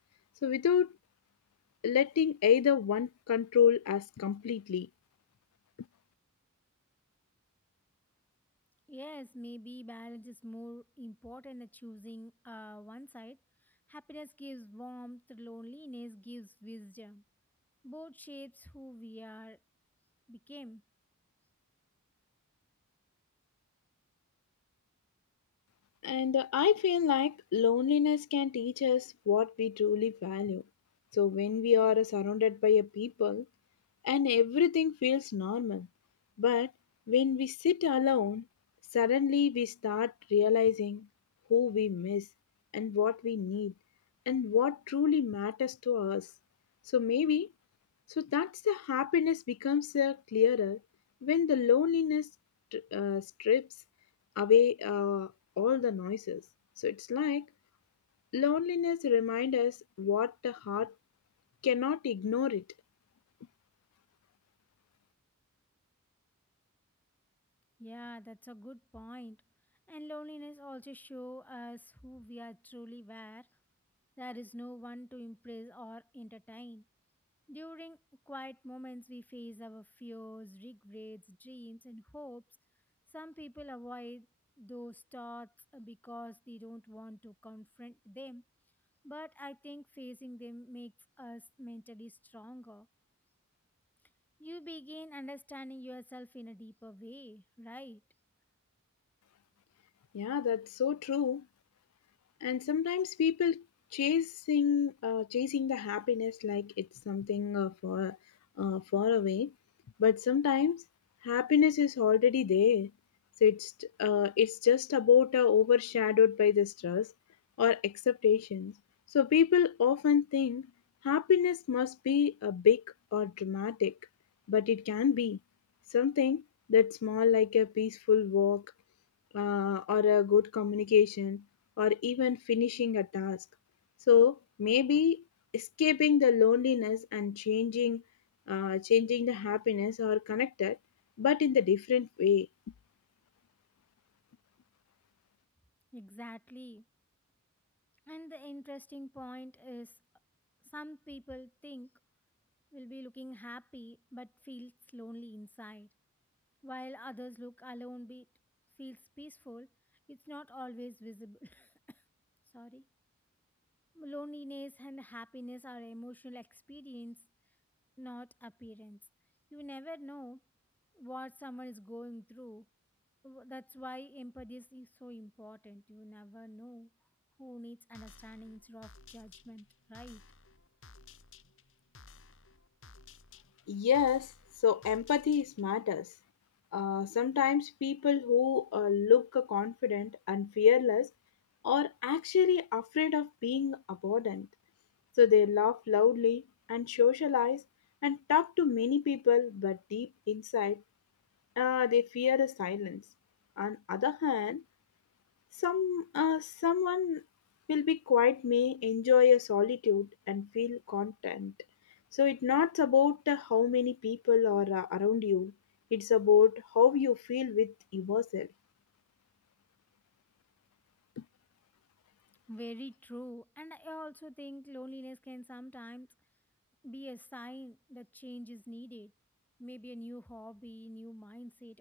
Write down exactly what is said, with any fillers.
So without letting either one control us completely. Yes, maybe balance is more important than choosing uh, one side. Happiness gives warmth, loneliness gives wisdom. Both shapes who we are became. And uh, I feel like loneliness can teach us what we truly value. So when we are surrounded by a people and everything feels normal, but when we sit alone, suddenly we start realizing who we miss and what we need and what truly matters to us. So maybe so that's the happiness becomes uh, clearer when the loneliness st- uh, strips away uh, all the noises. So it's like loneliness reminds us what the heart cannot ignore it. Yeah, that's a good point. And loneliness also show us who we are truly were. There is no one to impress or entertain. During quiet moments, we face our fears, regrets, dreams, and hopes. Some people avoid those thoughts because they don't want to confront them. But I think facing them makes us mentally stronger. You begin understanding yourself in a deeper way, right? Yeah, that's so true. And sometimes people chasing uh, chasing the happiness like it's something uh, far uh, far away, but sometimes happiness is already there. So it's uh, it's just about uh, overshadowed by the stress or expectations. So people often think happiness must be a big or dramatic, but it can be something that's small like a peaceful walk uh, or a good communication or even finishing a task. So maybe escaping the loneliness and changing uh, changing the happiness are connected but in the different way. Exactly. And the interesting point is some people think will be looking happy but feels lonely inside, while others look alone but feels peaceful. It's not always visible. Sorry. Loneliness and happiness are emotional experience, not appearance. You never know what someone is going through. W- That's why empathy is is so important. You never know who needs understanding instead of judgment, right? Yes, so empathy is matters. Uh, sometimes people who uh, look confident and fearless are actually afraid of being abandoned. So they laugh loudly and socialize and talk to many people, but deep inside, uh, they fear the silence. On other hand, some uh, someone will be quiet may enjoy a solitude and feel content. So it's not about uh, how many people are uh, around you. It's about how you feel with yourself. Very true. And I also think loneliness can sometimes be a sign that change is needed. Maybe a new hobby, new mindset,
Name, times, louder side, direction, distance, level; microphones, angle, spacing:
voice 1, 0.4-0.9 1.8-4.9 26.0-30.6 31.1-33.4 34.0-35.9 36.4-36.7 37.1-38.4 38.9-41.1 41.5-42.3 42.7-43.7 44.3-46.3 46.9-47.5 48.2-50.8 51.2-52.3 52.7-53.7 54.4-55.3 55.6-56.4 56.8-57.5 58.3-60.9 61.6-62.6 100.1-101.4 102.4-103.6 103.9-108.2 108.6-109.5 110.0-110.8 111.2-112.9 113.4-117.1 117.6-118.7 119.1-120.7 121.0-122.8 123.1-123.9 124.5-125.4 125.9-126.4 126.7-128.6 129.3-131.4 131.8-133.4 134.1-135.2 135.5-138.0 138.5-140.8 141.2-142.5 183.7-184.3 184.6-186.1 186.7-191.1 191.6-194.5 195.2-196.4 196.7-197.6 198.0-200.8 201.6-203.0 203.6-204.6 205.6-207.2 207.7-211.5 212.1-215.5 215.9-218.5, left 8 dB, 80° left, 0.4 m, -28 dB
voice 2, 8.9-13.4 13.7-17.2 17.8-19.6 20.3-20.8 67.8-69.4 69.9-73.5 74.2-76.8 77.5-78.0 78.3-82.4 83.1-84.3 84.6-88.4 89.0-90.9 91.2-92.9 94.4-98.0 145.9-146.8 148.1-150.0 150.7-151.9 152.7-155.9 156.6-158.3 158.8-159.7 160.1-162.0 162.5-162.9 163.9-167.3 168.0-169.0 169.5-170.4 170.9-172.7 173.2-176.9 177.4-180.2 222.5-226.1 226.8-229.1 229.6-231.8, equal, 10° left, 4.3 m, -47 dB
sound 1, 177.9-185.8, left 4 dB, 60° left, 4.1 m, -57 dB
head